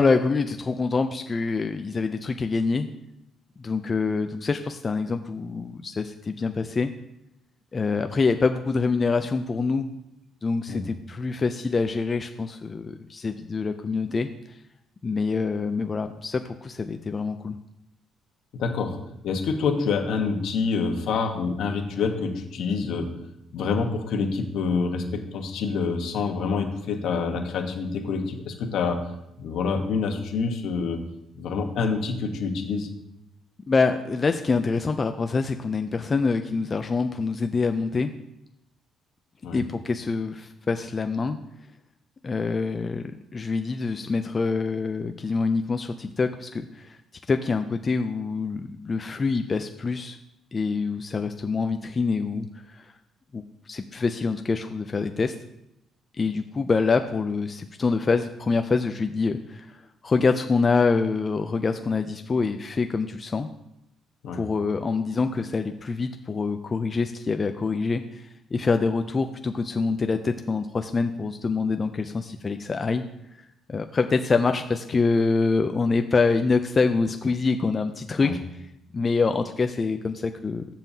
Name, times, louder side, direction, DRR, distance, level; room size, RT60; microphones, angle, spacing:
voice 1, 0.0-2.9 3.6-6.9 7.7-10.0 10.4-14.3 15.0-17.6 33.7-38.1 39.5-41.4 42.2-47.0 47.3-50.2 50.5-52.5 52.7-52.9 53.3-55.3 56.2-63.5 64.3-73.0 73.4-78.4 78.9-80.6, left 4 dB, 25° left, 7 dB, 0.3 m, -25 dB
voice 2, 18.5-19.0 19.2-23.1 23.5-29.0 29.4-31.0 31.3-32.9 39.4-39.6 64.2-64.4 78.2-78.4, left 5 dB, 65° left, 4 dB, 1.2 m, -27 dB
14.0 x 5.6 x 2.8 m, 0.84 s
cardioid pair, 150°, 0 cm